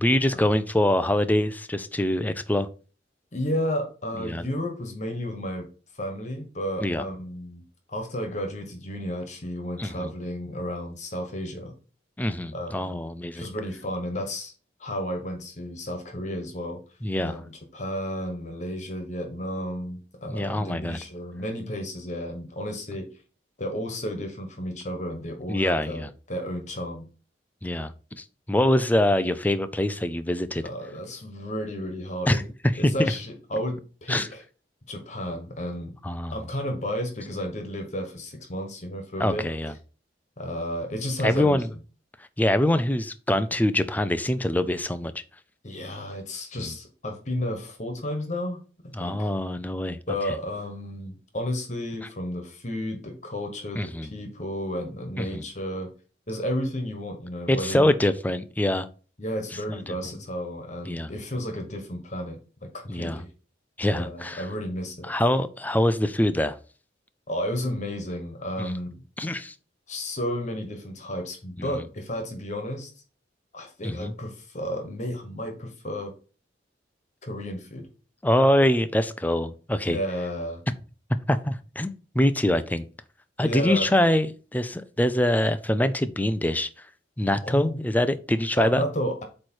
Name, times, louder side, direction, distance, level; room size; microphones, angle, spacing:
voice 1, 0.0-2.7 4.2-4.5 6.8-7.0 9.8-10.1 12.2-13.4 17.0-17.4 20.3-21.0 25.5-26.1 27.6-30.6 32.3-33.1 34.1-34.3 36.0-36.4 39.2-39.7 41.2-41.7 42.4-45.1 46.6-46.7 49.0-50.0 53.8-54.1 55.2-55.4 57.5-58.9 59.9-60.0 60.9-61.1 62.9-63.2 63.8-64.4 65.1-66.6 68.6-68.8 69.2-69.5 71.6-71.8 73.8-74.1 78.2-80.0 81.3-82.8 83.4-86.7 87.2-88.8, left 1 dB, 10° left, 0.5 m, -24 dB
voice 2, 3.3-5.7 5.9-7.6 7.9-11.7 12.5-13.0 13.3-14.5 14.8-16.8 17.2-17.4 17.7-23.1 23.6-27.1 30.6-32.4 32.8-34.4 34.9-35.9 36.3-39.5 40.4-41.6 45.6-48.6 49.0-49.3 50.1-55.9 56.3-57.9 59.2-63.3 63.9-65.1 67.3-69.0 69.9-72.9 73.5-76.1 77.2-77.9 79.8-80.6 83.4-83.9 87.4-87.8 88.6-89.2, equal, 40° left, 1.4 m, -32 dB
8.4 x 3.2 x 4.5 m
head